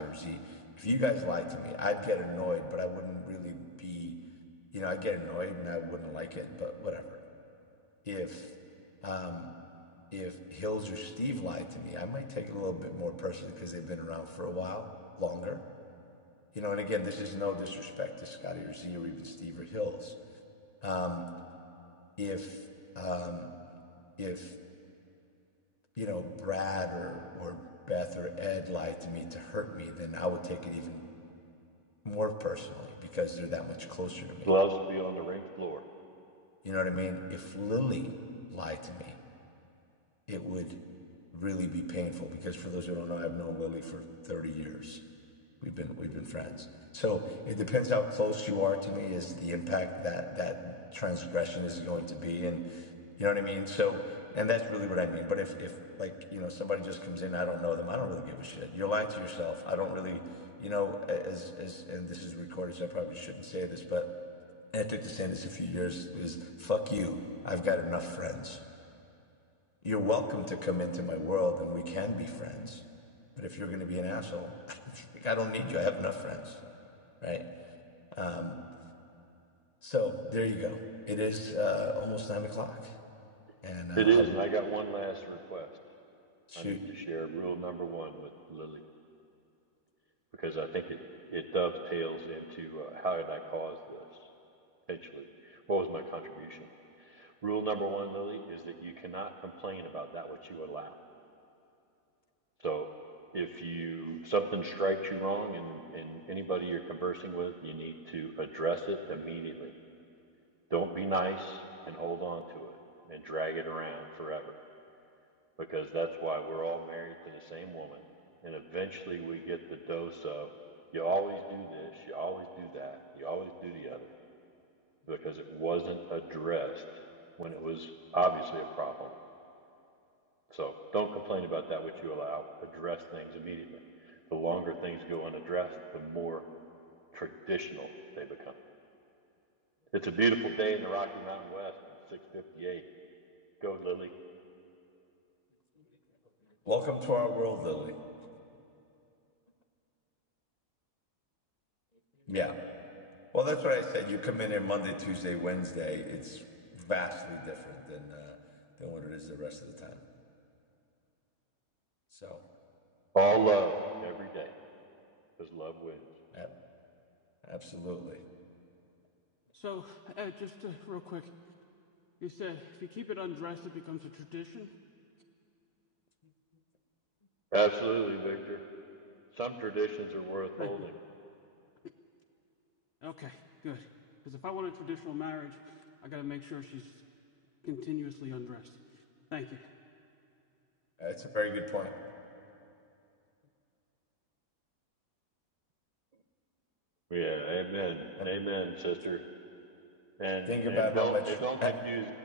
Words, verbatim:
If you guys lied to me, I'd get annoyed, but I wouldn't really be, you know, I'd get annoyed and I wouldn't like it, but whatever. If, um, if Hills or Steve lied to me, I might take it a little bit more personally because they've been around for a while, longer. You know, and again, this is no disrespect to Scotty or Z or even Steve or Hills. Um, if, um, if, you know, Brad or, or Beth or Ed lied to me to hurt me, then I would take it even more personally because they're that much closer to me. Gloves will be on the ring floor. You know what I mean? If Lily lied to me, it would really be painful because for those who don't know, I've known Lily for thirty years. We've been we've been friends. So it depends how close you are to me is the impact that that transgression is going to be, and you know what I mean. So, and that's really what I mean. But if if like you know somebody just comes in, I don't know them, I don't really give a shit. You're lying to yourself. I don't really, you know, as as and this is recorded, so I probably shouldn't say this, but I took to saying this a few years is fuck you. I've got enough friends. You're welcome to come into my world, and we can be friends. But if you're going to be an asshole, I don't need you. I have enough friends, right? Um, so there you go. It is uh, almost nine o'clock. And uh, it is, and I got one last request. Shoot. I need to share rule number one with Lily because I think it, it dovetails into uh, how did I cause this, eventually. What was my contribution? Rule number one, Lily, is that you cannot complain about that which you allow. So if you something strikes you wrong and, and anybody you're conversing with, you need to address it immediately. Don't be nice and hold on to it and drag it around forever. Because that's why we're all married to the same woman. And eventually we get the dose of, you always do this, you always do that, you always do the other. Because it wasn't addressed when it was obviously a problem. So don't complain about that which you allow. Address things immediately. The longer things go unaddressed, the more traditional they become. It's a beautiful day in the Rocky Mountain West at six fifty-eight. Go, Lily. Welcome to our world, Lily. Yeah. Well, that's what I said. You come in here Monday, Tuesday, Wednesday. It's vastly different than uh, than what it is the rest of the time. So, all love every day, because love wins. Absolutely. So, Ed, just to, real quick, you said if you keep it undressed, it becomes a tradition? Absolutely, Victor. Some traditions are worth holding. Okay, good. Because if I want a traditional marriage, I got to make sure she's continuously undressed. Thank you. That's a very good point. Yeah, amen. Amen, sister. And, Think about and don't, how much... don't confuse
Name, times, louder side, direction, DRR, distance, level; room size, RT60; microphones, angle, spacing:
voice 1, 0.0-4.2 4.7-7.2 8.1-8.5 9.0-9.5 10.1-14.9 15.2-15.6 16.5-20.1 20.8-21.2 22.2-22.6 23.0-23.5 24.2-24.5 26.0-31.1 32.0-34.5 36.6-38.1 38.5-39.1 40.3-40.8 41.3-45.0 45.6-46.7 46.9-52.9 53.2-55.7 56.0-60.2 60.6-64.1 64.7-67.2 67.4-68.6 69.8-72.8 73.4-76.6 77.2-77.4 78.1-78.6 79.8-80.8 81.1-83.0 83.6-84.3 86.5-86.8 146.7-147.9 152.3-152.5 153.3-156.4 156.7-158.4 158.8-160.0 162.2-162.4 166.3-166.5 167.5-168.2 191.0-191.9 198.2-198.3 200.5-201.4 201.6-201.7, left 3 dB, 30° left, 6 dB, 0.8 m, -34 dB
voice 2, 34.5-35.8 84.0-85.7 86.6-88.8 90.4-91.0 91.3-94.3 94.9-96.6 97.0-100.9 102.6-102.9 103.3-109.7 110.7-112.8 113.1-114.5 115.6-118.0 118.4-120.5 120.9-124.1 125.1-127.0 127.4-129.1 130.5-133.8 134.1-136.4 137.1-138.5 139.9-141.7 142.1-142.8 143.6-144.1 163.1-164.5 165.4-166.0 177.5-178.6 179.3-180.9 197.1-199.2 200.2-202.1, right 3 dB, 70° right, 6 dB, 0.3 m, -34 dB
voice 3, 169.5-171.3 172.2-174.7 180.6-180.9 183.0-183.9 184.2-187.0 187.6-189.0 189.3-189.7, left 8 dB, 70° left, 9 dB, 0.6 m, -41 dB
19.5 x 16.0 x 9.3 m, 2.7 s
omnidirectional pair, 1.8 m